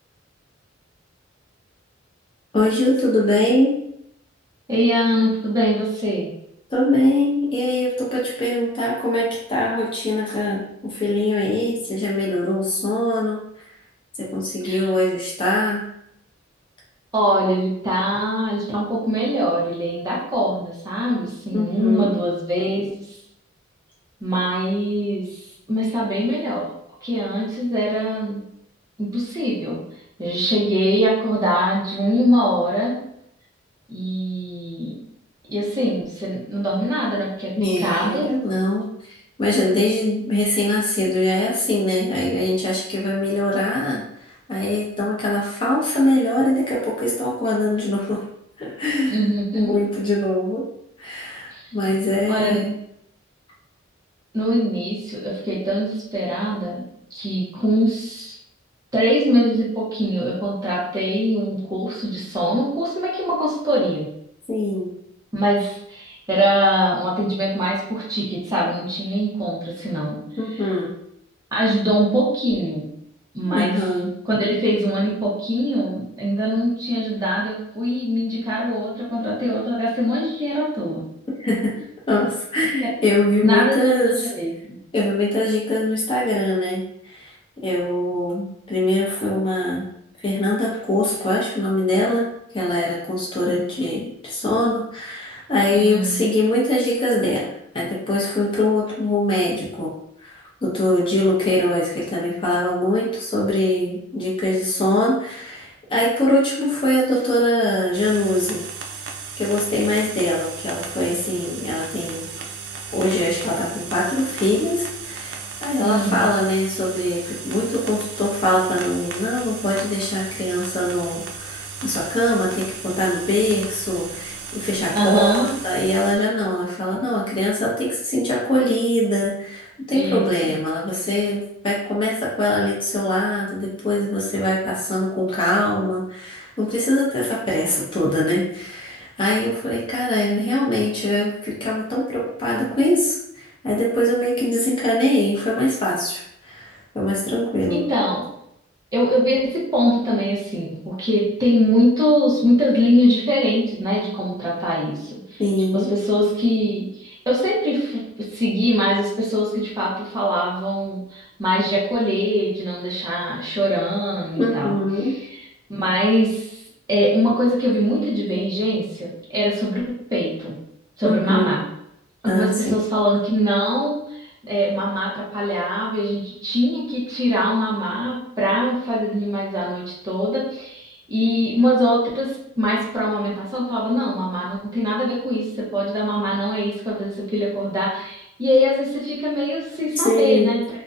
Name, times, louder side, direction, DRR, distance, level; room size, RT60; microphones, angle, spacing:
voice 1, 2.5-3.8 6.7-13.4 14.2-15.8 21.5-22.2 37.6-39.1 39.4-44.0 44.5-48.2 48.6-49.3 49.5-50.7 51.0-52.7 64.5-65.0 70.4-70.9 73.4-74.1 81.4-81.7 82.1-84.3 84.9-87.3 87.6-89.9 90.2-97.5 97.7-99.9 100.2-100.3 100.6-108.6 109.4-112.3 112.9-147.8 155.4-155.9 164.4-165.2 171.0-171.6 172.3-172.8 190.0-190.5, left 1 dB, 25° left, -4 dB, 0.5 m, -22 dB
voice 2, 4.7-6.3 14.6-14.8 17.1-23.0 24.2-25.4 25.7-26.7 27.0-28.4 29.0-29.8 30.2-33.0 33.9-35.0 35.5-37.5 37.8-38.3 49.1-49.7 52.3-52.6 54.3-56.8 57.1-58.3 58.9-64.1 65.3-70.2 71.5-72.9 73.3-73.8 74.3-81.1 82.8-82.9 83.4-84.8 95.7-96.2 115.8-116.2 124.9-125.5 129.9-130.5 147.7-148.3 148.9-155.4 155.9-164.8 165.7-166.6 166.9-170.5 171.0-171.6 172.2-190.6, equal, 20° right, -5 dB, 0.6 m, -22 dB
sound 1, 107.9-126.2, right 5 dB, 60° right, 0.3 m, -35 dB
2.5 x 2.1 x 2.4 m, 0.75 s
head